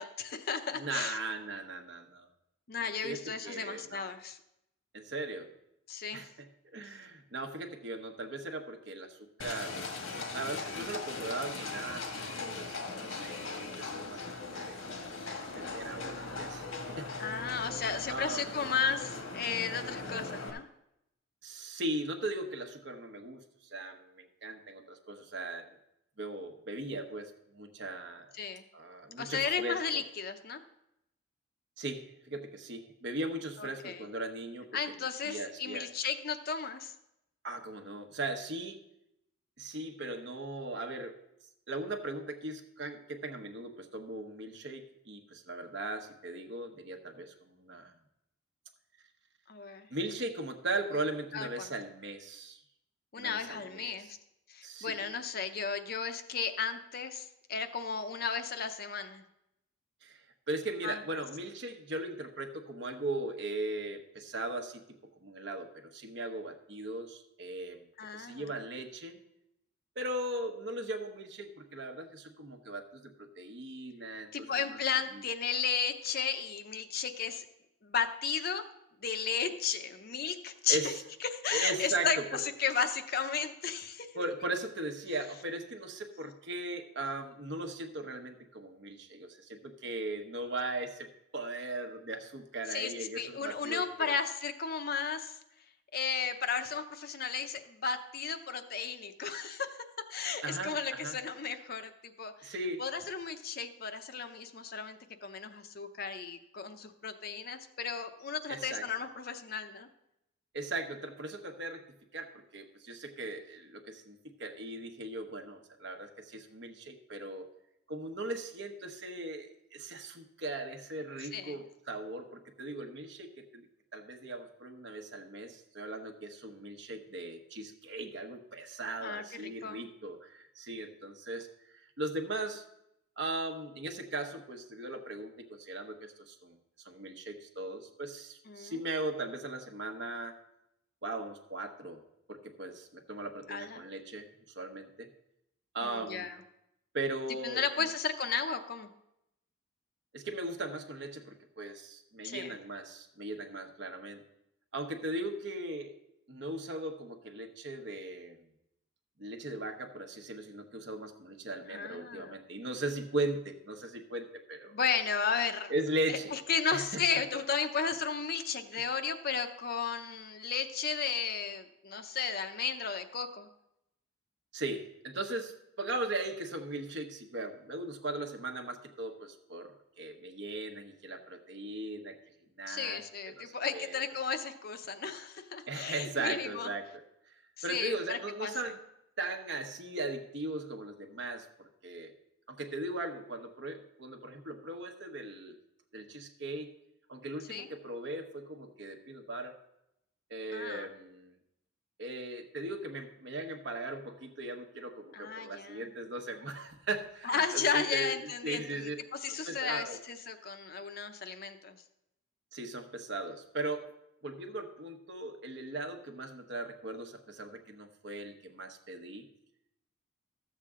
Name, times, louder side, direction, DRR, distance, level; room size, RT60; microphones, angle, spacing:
voice 1, 0.0-1.2 2.7-4.4 5.9-6.3 17.2-20.7 28.4-28.6 29.2-30.6 33.6-34.0 34.7-36.9 49.5-49.9 51.3-51.7 53.1-54.2 54.5-59.2 60.8-61.0 68.0-68.5 74.3-77.4 77.8-78.6 79.0-80.9 81.2-84.2 92.7-95.4 95.9-102.5 102.8-109.9 121.3-121.6 129.0-129.8 138.5-138.7 143.5-143.8 145.8-146.4 147.4-148.9 152.2-152.5 161.7-162.4 164.7-165.7 166.1-173.5 182.7-186.7 187.7-188.5 197.5-197.7 200.5-200.9 205.1-205.8 207.2-211.7, left 6 dB, 50° left, 9 dB, 0.6 m, -34 dB
voice 2, 0.7-2.3 3.0-4.1 4.9-5.5 6.1-6.5 6.7-9.9 10.3-14.8 15.5-17.6 18.1-18.5 21.4-25.8 26.2-28.3 28.7-30.0 31.8-34.9 35.2-35.9 37.4-38.8 39.6-41.2 41.7-47.9 49.9-52.6 53.2-54.1 54.6-55.2 60.0-64.8 65.2-67.9 68.1-69.2 70.0-74.8 75.1-75.2 80.7-81.0 81.5-82.4 84.1-94.1 100.4-101.2 102.4-102.8 108.5-108.8 110.5-111.8 112.1-117.5 117.9-123.7 123.9-132.6 133.2-136.6 136.8-140.4 141.0-142.0 142.3-144.3 144.5-145.1 145.7-146.3 146.9-147.9 150.1-154.2 154.7-155.9 156.3-158.4 159.2-164.7 165.7-166.3 166.7-167.0 168.7-168.9 174.5-182.2 182.6-183.0 183.3-183.4 183.7-184.0 185.7-187.0 187.6-188.8 189.2-192.1 192.5-195.6 195.9-196.7 197.1-199.6 200.3-201.3 202.0-208.1 208.4-209.0 209.3-210.0 212.5-213.9 214.2-219.2, right 2 dB, 60° right, 5 dB, 1.0 m, -38 dB
Livestock farm animals working animals, 9.4-20.5, left 3 dB, 85° left, 1.4 m, -39 dB
13.5 x 7.5 x 3.6 m, 0.81 s
head